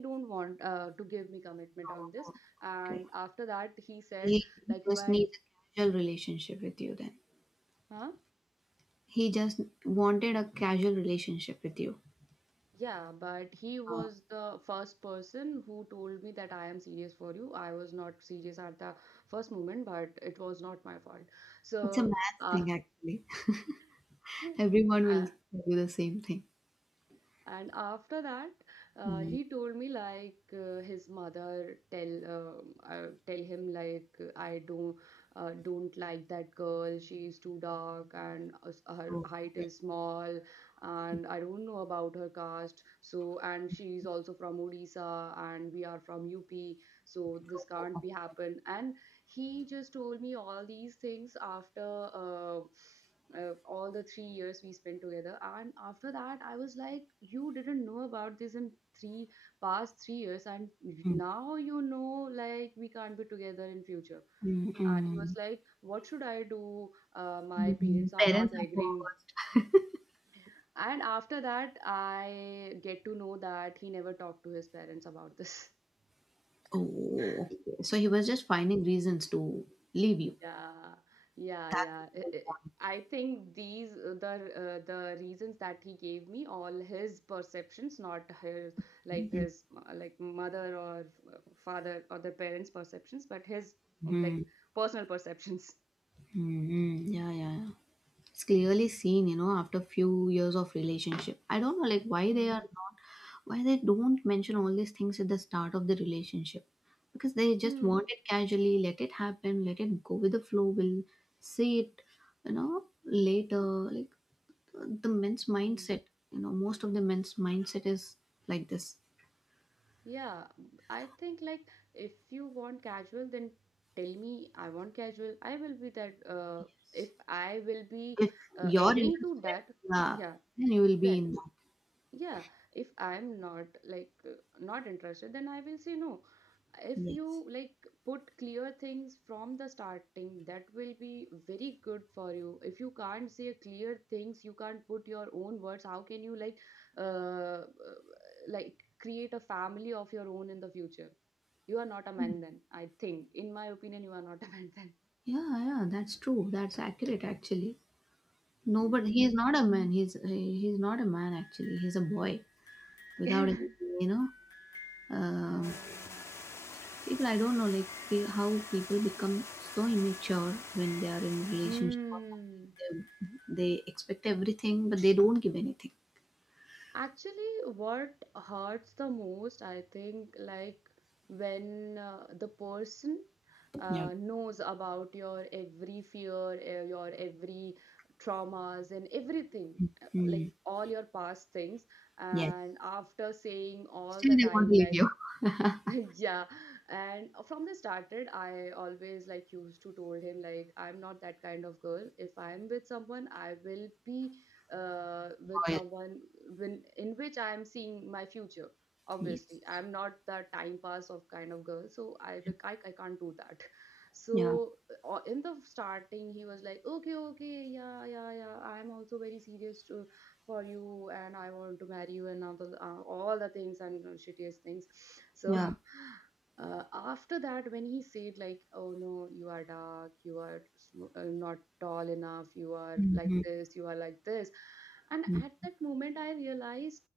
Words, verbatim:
don't want uh, to give me commitment on this. Okay. And after that he said He like just when needs a casual relationship with you then. huh He just wanted a casual relationship with you. Yeah, but he Oh, was the first person who told me that I am serious for you. I was not serious at the first moment, but it was not my fault. it's a So, math uh, thing actually. Everyone will uh, tell you the same thing. and after that, uh, Mm. he told me like uh, his mother tell um uh, tell him like uh, I don't uh, don't like that girl. She is too dark and uh, her height Okay. is small, and I don't know about her caste. So and she is also from Odisha, and we are from U P. So this can't be happen. And he just told me all these things after. Uh, uh, all the three years we spent together, and after that I was like, you didn't know about this in three past three years, and Mm. now you know like we can't be together in future. Mm, And he was mm. like, what should I do? Uh, my Mm. parents are not Parents are agreeing. foremost. And after that I get to know that he never talked to his parents about this. Oh, okay. So he was just finding reasons to leave you. Yeah, yeah, That's yeah. the I whole I- point. I think these uh, the uh, the reasons that he gave me, all his perceptions, not his like Mhm. his uh, like mother or uh, father or the parents' perceptions, but his um, like Mhm. personal perceptions. Mhm. Yeah, yeah, yeah. It's clearly seen, you know, after few years of relationship. I don't know, like why they are not, why they don't mention all these things at the start of the relationship. Because they just Hmm. want it casually, let it happen, let it go with the flow. We'll see it, you know, later. Like the men's Hmm. mindset, you know, most of the men's mindset is like this. Yeah, I think like if you want casual, then tell me I want casual. I will be that. Uh, if I will be If uh, you're agreeing to interested, that, yeah, yeah, then you will be yeah. in that. Yeah, if I'm not like uh, not interested, then I will say no. If Yes. you like put clear things from the starting, that will be very good for you. If you can't say clear things, you can't put your own words. How can you like uh uh, like create a family of your own in the future? You are not a man then. I think, in my opinion, you are not a man then. Yeah, yeah, that's true. That's accurate actually. No, but he is not a man. He's he's not a man actually. He's a boy without any, you know. Um, People, I don't know, like pe- how people become so immature when they are in relationship or something. Hmm. They, they expect everything, but they don't give anything. Actually, what hurts the most, I think, like when uh, the person Yeah. uh, knows about your every fear, uh, your every traumas, and everything, uh, like Mm. all your past things, Yes. and after saying all Still, the they won't time, leave like, you. yeah, and from the started I always like used to told him like I'm not that kind of girl. If I'm with someone, I will be uh, with Loyal. someone when in which I am seeing my future. Obviously Yes. I'm not the time pass of kind of girl, so i will- i, I can't do that. Yeah. So uh, in the starting he was like, okay, okay, yeah, yeah, yeah, I'm also very serious to, for you, and I want to marry you, and all the, uh, all the things and uh, shittiest things. So Yeah. uh, after that when he said like, oh no, you are dark, you are sm- uh, not tall enough, you are like Mm-hmm. this, you are like this, and at that moment I realized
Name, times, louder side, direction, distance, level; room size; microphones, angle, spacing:
voice 1, 0.0-4.4 4.7-5.2 7.9-8.2 12.7-22.7 24.4-24.6 25.0-25.3 27.5-64.2 64.8-69.1 70.3-75.7 77.2-77.4 80.4-82.5 82.8-93.7 94.0-94.4 94.7-95.7 102.2-102.7 107.6-108.0 115.6-115.9 120.0-123.5 124.0-126.7 126.9-128.2 128.6-129.6 130.1-130.4 131.0-131.2 132.1-137.7 138.1-148.7 149.0-151.1 151.7-154.9 158.8-159.6 163.2-163.7 165.4-166.3 171.6-172.7 176.9-180.7 181.3-195.0 195.9-208.7 209.1-226.3 226.6-237.0, right 6 dB, 55° right, 1.3 m, -41 dB
voice 2, 1.8-2.3 2.9-3.0 4.2-4.4 4.9-5.3 5.8-7.1 9.1-12.0 13.9-14.1 21.9-23.8 24.2-26.4 29.0-29.4 39.1-39.3 39.6-39.7 47.5-47.9 61.0-61.2 64.4-65.3 67.6-69.9 76.7-79.7 79.9-80.4 81.7-81.9 82.2-82.6 89.1-89.5 94.0-94.4 96.3-97.7 98.3-106.6 107.1-111.0 111.4-111.9 112.4-114.1 114.7-116.0 116.3-118.1 118.5-118.9 126.9-127.0 128.2-128.3 128.6-129.1 129.5-129.6 129.8-130.2 130.6-131.5 137.0-137.2 152.2-152.4 155.3-157.7 158.7-162.4 162.8-162.9 163.2-164.3 165.1-165.8 167.1-171.9 172.8-175.9 176.7-176.9 183.7-184.1 189.8-189.9 190.1-190.5 192.3-192.5 194.2-195.8 205.5-205.8 209.2-209.4 214.3-214.6 225.5-225.7 233.0-233.4 235.3-235.4, right 1 dB, 5° right, 0.6 m, -31 dB
sound 1, 161.3-174.1 175.1-175.2, left 2 dB, 70° left, 5.4 m, -56 dB
sound 2, 165.6-171.8, left 4 dB, 40° left, 1.6 m, -46 dB
11.0 x 7.1 x 3.6 m
cardioid pair, 65°, 7 cm